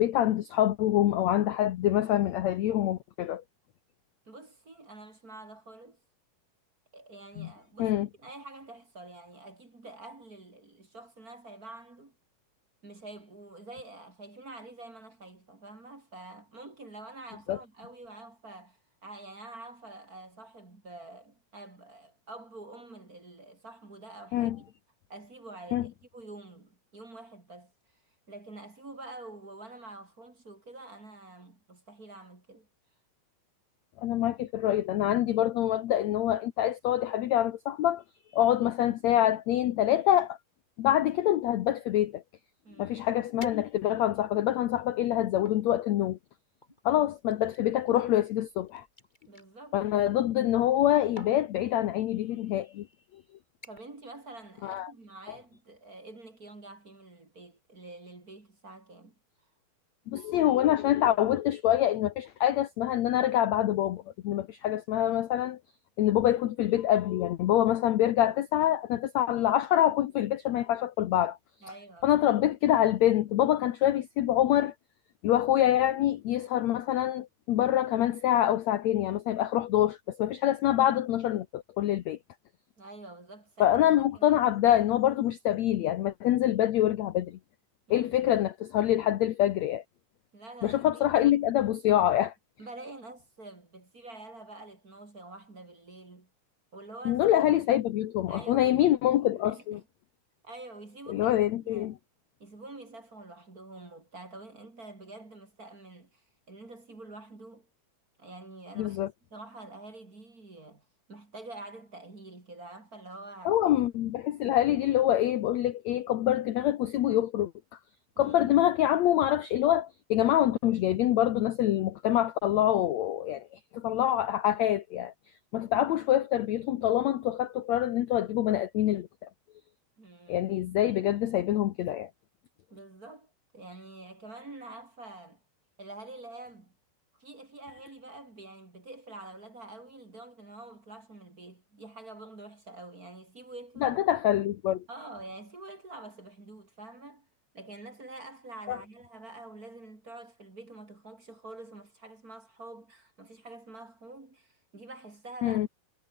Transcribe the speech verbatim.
بيت عند اصحابهم او عند حد مثلا من اهاليهم وكده. بصي انا مش مع ده خالص. يعني بصي امم. ممكن اي حاجه تحصل، يعني اكيد اهل ال- الشخص اللي انا سايباه عنده مش هيبقوا زي خايفين عليه زي ما انا خايفه، فاهمه؟ فممكن لو انا بالظبط. عارفاهم قوي وعارفه ع- يعني انا عارفه آه، صاحب آه، اب أب وام ال- ال- صاحبه ده او حاجه، امم. اسيبه عادي، اسيبه يوم يوم واحد بس. لكن اسيبه بقى و- وانا ما اعرفهمش وكده، انا مستحيل اعمل كده. انا معاكي في الرأي ده. انا عندي برضو مبدأ ان هو انت عايز تقعد يا حبيبي عند صاحبك، اقعد مثلا ساعة اتنين تلاتة، بعد كده انت هتبات في بيتك. مفيش حاجة اسمها انك تبات عند صاحبك. تبات عند صاحبك ايه اللي هتزوده انت وقت النوم؟ خلاص ما تبات في بيتك وروح له يا سيدي الصبح. بالظبط. فانا ضد ان هو يبات بعيد عن عيني دي نهائي. طب انتي مثلا اخر ميعاد آه، ابنك يرجع فيه من البيت ل- للبيت الساعة كام؟ بصي هو انا عشان اتعودت شويه ان مفيش حاجه اسمها ان انا ارجع بعد بابا، ان مفيش حاجه اسمها مثلا ان بابا يكون في البيت قبلي. يعني بابا مثلا بيرجع تسعة، انا تسعة ل عشرة هكون في البيت عشان ما ينفعش ادخل بعد. فانا ايوه. اتربيت كده على البنت. بابا كان شويه بيسيب عمر اللي هو اخويا يعني يسهر مثلا بره كمان ساعه او ساعتين، يعني مثلا يبقى اخره حداشر، بس مفيش حاجه اسمها بعد اتناشر انك تدخل البيت. ايوه بالظبط، ساعتها فانا ممكن. مقتنعه بده ان هو برده مش سبيل، يعني ما تنزل بدري وارجع بدري. ايه مم. الفكره انك تسهر لي لحد الفجر يعني؟ لا لا لا، بشوفها في بصراحه قله ادب وصياعه يعني. بلاقي ناس بتسيب عيالها بقى ل اتناشر واحدة بالليل، واللي هو دول اهالي سايبين. سايبه بيوتهم اصلا ايوه ونايمين ممكن اصلا. ايوه، ويسيبوا اللي هو كمان، انت. يسيبوهم يسافروا لوحدهم وبتاع. طب انت بجد مستأمن ان انت تسيبه لوحده؟ يعني انا بحس بالظبط. بصراحة الاهالي دي محتاجة اعادة تأهيل كده، عارفة اللي هو. هو م- بحس الاهالي دي اللي هو ايه، بقول لك ايه، كبر دماغك وسيبه يخرج. كبر مم. دماغك يا عم وما اعرفش اللي هو. يا جماعه وانتم مش جايبين برضو ناس المجتمع تطلعوا يعني تطلعوا عاهات يعني؟ ما تتعبوا شويه في تربيتهم طالما انتوا اخدتوا قرار ان انتوا هتجيبوا بني ادمين المجتمع. مم. يعني ازاي بجد سايبينهم كده يعني؟ بالظبط. يعني كمان عارفة الاهالي اللي هي في في اهالي بقى ب- يعني بتقفل على اولادها قوي لدرجة ان هو ما بيطلعش من البيت. دي حاجة برضه وحشة قوي، يعني سيبه لا يطلع. ده تخلف برضه. اه يعني سيبه يطلع بس بحدود، فاهمة؟ لكن الناس اللي هي قافلة على عيالها بقى ولازم تقعد في البيت وما تخرجش خالص، ومفيش حاجة اسمها صحاب، ومفيش حاجة اسمها خروج، دي بحسها بقى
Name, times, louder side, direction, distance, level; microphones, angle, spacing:
voice 1, 0.0-3.4 7.4-7.5 7.8-8.1 17.5-17.6 24.3-24.6 25.7-25.9 34.0-38.0 38.3-40.4 40.8-42.2 42.8-46.2 46.9-48.8 49.7-52.9 54.6-54.9 55.3-55.4 60.1-65.6 66.0-71.4 72.0-74.7 75.2-82.2 83.6-87.4 87.9-89.8 90.6-92.3 97.1-99.8 101.1-102.0 108.8-109.1 113.5-117.5 118.2-123.5 123.7-125.1 125.5-129.3 130.3-132.1 143.8-144.8 148.7-148.8 155.4-155.7, left 12 dB, 70° left, 1.7 m, -25 dB
voice 2, 4.3-6.0 6.9-7.9 8.2-12.1 12.8-24.5 25.1-25.9 26.1-27.7 28.3-32.7 42.6-43.2 49.3-49.8 53.6-59.2 71.6-72.1 82.8-84.4 87.9-88.4 90.3-91.0 91.9-92.1 92.6-96.3 96.7-97.3 98.3-98.8 99.3-99.8 100.4-101.4 101.6-101.9 102.4-106.2 106.5-107.7 108.2-109.0 109.3-113.6 118.2-118.6 130.0-130.5 132.7-135.4 135.8-136.7 137.1-144.0 144.9-147.3 147.5-155.7, right 2 dB, 25° right, 3.7 m, -47 dB
sound 1, 43.4-44.2 44.8-45.6 46.6-49.5 50.6-50.8 51.2-51.5 52.3-52.5 52.9-53.2 53.6-54.0 54.4-54.7 55.1-55.2, left 1 dB, 10° left, 4.5 m, -49 dB
omnidirectional pair, 4.3 m